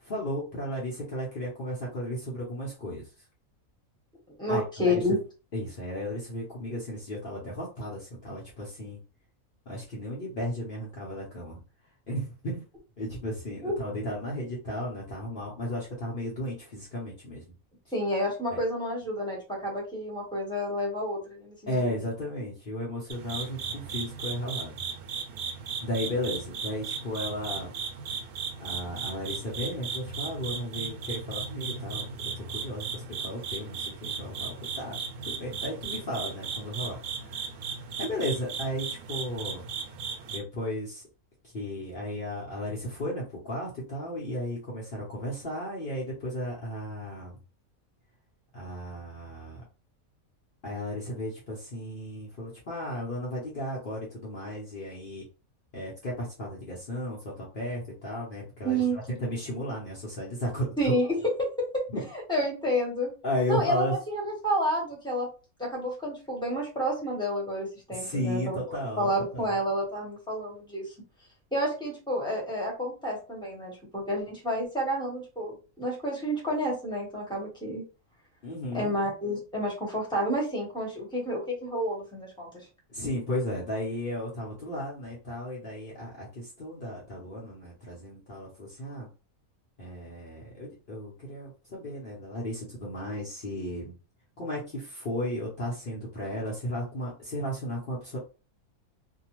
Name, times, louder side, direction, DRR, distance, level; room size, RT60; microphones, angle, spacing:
voice 1, 0.0-3.1 4.5-5.2 5.5-9.0 9.7-11.6 12.1-12.6 13.0-17.4 21.7-24.7 25.8-27.7 28.6-32.1 32.4-37.4 38.0-39.6 40.3-41.0 41.4-47.3 48.5-49.6 50.6-55.3 55.7-58.8 59.2-60.9 61.9-62.0 63.2-63.9 67.9-69.5 78.4-79.0 82.9-89.1 89.8-93.9 94.4-98.2, equal, 45° left, -5 dB, 0.8 m, -34 dB
voice 2, 4.4-5.2 13.6-13.7 17.9-21.9 58.6-59.0 60.8-61.1 62.3-63.1 63.5-65.3 65.6-70.9 71.5-77.8 78.7-82.5, equal, 5° left, -3 dB, 1.0 m, -30 dB
sound 1, 23.1-40.4, right 5 dB, 85° right, 1.1 m, -36 dB
2.7 x 2.3 x 3.0 m, 0.33 s
omnidirectional pair, 1.5 m